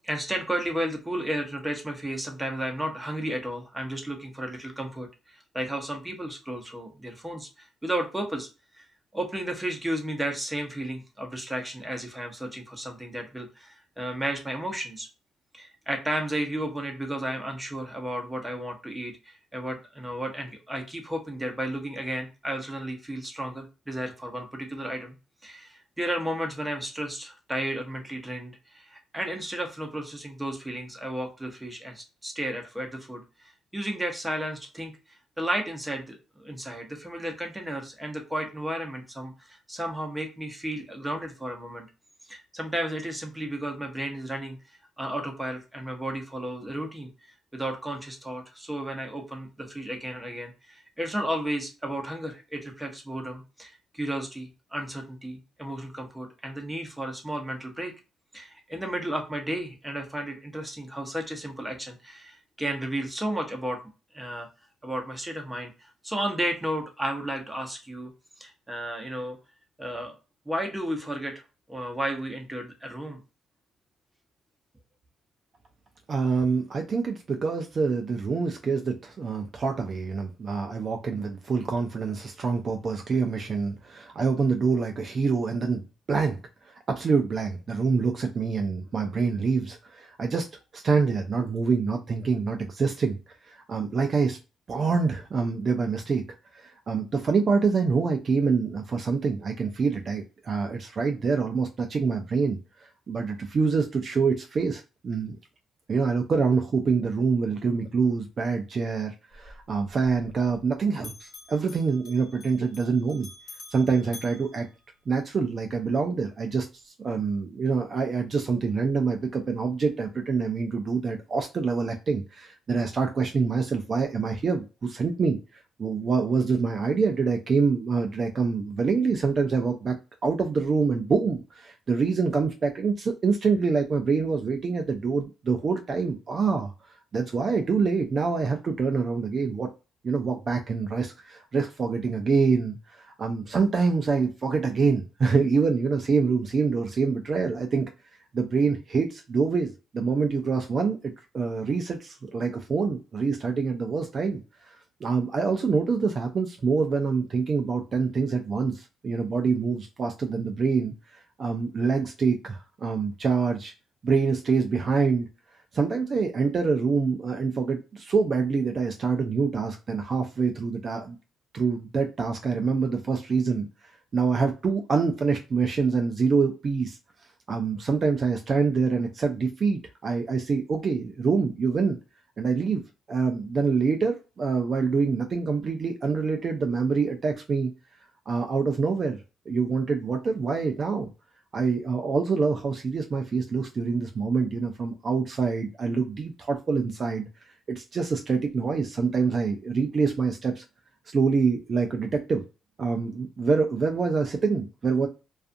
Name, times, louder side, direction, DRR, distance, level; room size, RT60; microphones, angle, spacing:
voice 1, 0.0-8.5 8.7-15.1 15.5-25.1 25.4-34.9 35.4-41.9 42.3-44.6 45.0-57.9 58.3-63.8 64.1-64.5 64.8-68.1 68.4-69.4 69.8-70.2 70.5-71.3 71.7-73.2, right 1 dB, 10° right, 2 dB, 0.8 m, -33 dB
voice 2, 76.1-85.8 86.1-86.4 86.7-93.2 93.4-94.4 94.7-96.3 96.5-105.4 105.9-113.3 113.7-114.7 115.1-130.0 130.2-136.7 137.1-139.7 140.0-147.9 148.3-163.7 164.0-165.3 165.7-171.2 171.5-173.7 174.1-177.0 177.5-182.0 182.4-182.8 183.1-187.7 188.3-189.2 189.5-191.1 191.5-197.3 197.7-200.6 201.1-202.4 202.8-205.1, right 5 dB, 45° right, 4 dB, 0.3 m, -26 dB
Bell, 109.3-110.7 110.9-115.4, left 2 dB, 60° left, 1.3 m, -48 dB
2.4 x 2.4 x 2.5 m, 0.31 s
cardioid pair, 90°, 0 cm